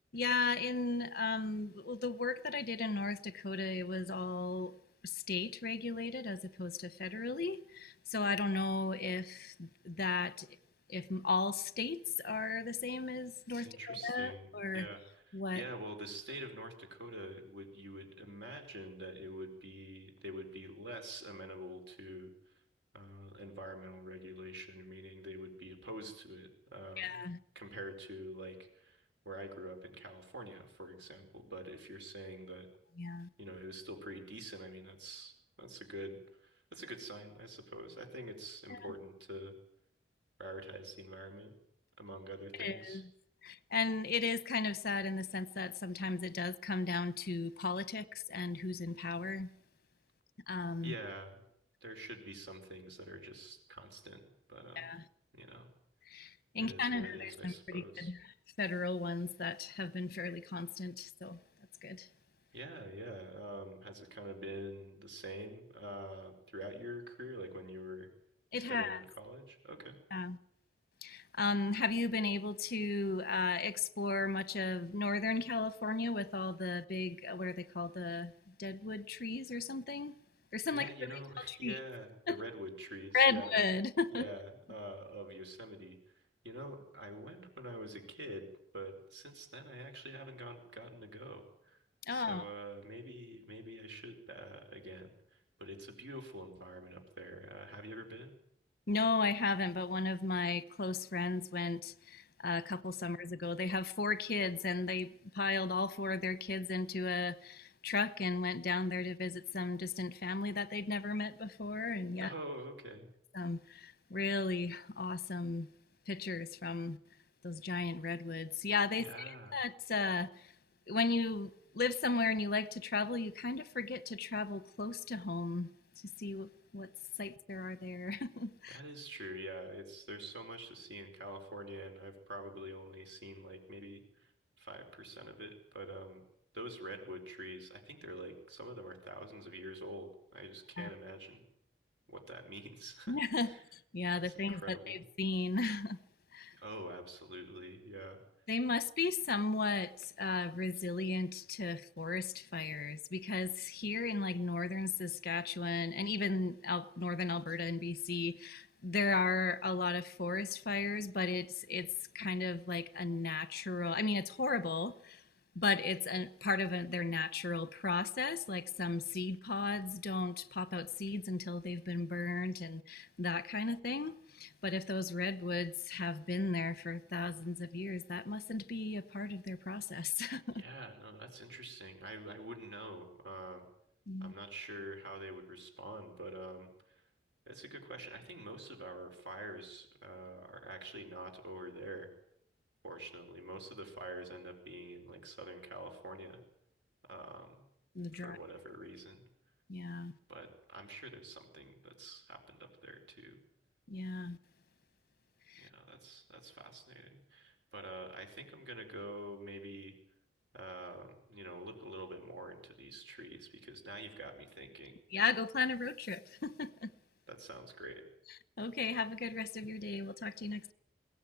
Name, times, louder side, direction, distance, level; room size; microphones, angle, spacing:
voice 1, 0.1-4.7 5.0-10.5 10.9-14.8 15.3-15.6 27.0-27.4 33.0-33.3 38.7-38.8 42.6-43.0 43.4-49.5 50.5-50.9 54.8-55.0 56.1-58.2 58.6-61.4 61.8-62.1 68.5-69.0 70.1-70.4 71.0-80.1 80.5-81.8 82.3-82.4 83.1-84.3 92.1-92.4 98.9-112.3 113.3-115.7 116.1-117.0 117.4-120.5 120.9-125.7 126.2-126.9 127.2-128.8 140.8-140.9 143.1-146.0 146.3-146.5 148.5-161.9 162.1-165.2 165.5-180.6 184.1-184.3 197.9-198.4 199.7-200.1 203.9-204.4 205.5-205.7 215.1-216.9 218.6-220.7, left 4 dB, 55° left, 0.9 m, -35 dB
voice 2, 13.6-14.5 14.7-22.3 22.9-27.2 27.5-32.7 33.4-39.5 40.4-41.5 42.0-43.0 50.8-51.4 51.8-54.9 55.3-55.7 56.2-56.3 56.6-58.1 62.5-68.1 68.5-70.0 80.7-83.5 84.1-86.0 86.4-88.5 88.7-91.8 92.1-98.3 112.2-113.1 118.9-119.6 128.7-134.3 134.6-136.2 136.5-141.4 142.1-143.6 144.2-145.0 146.5-148.2 180.5-183.7 184.2-186.7 187.5-192.1 192.8-196.4 197.1-197.6 198.1-199.2 200.3-203.4 205.6-209.9 210.5-214.9 217.3-218.0, right 1 dB, 90° right, 5.0 m, -47 dB
22.0 x 17.0 x 9.3 m
head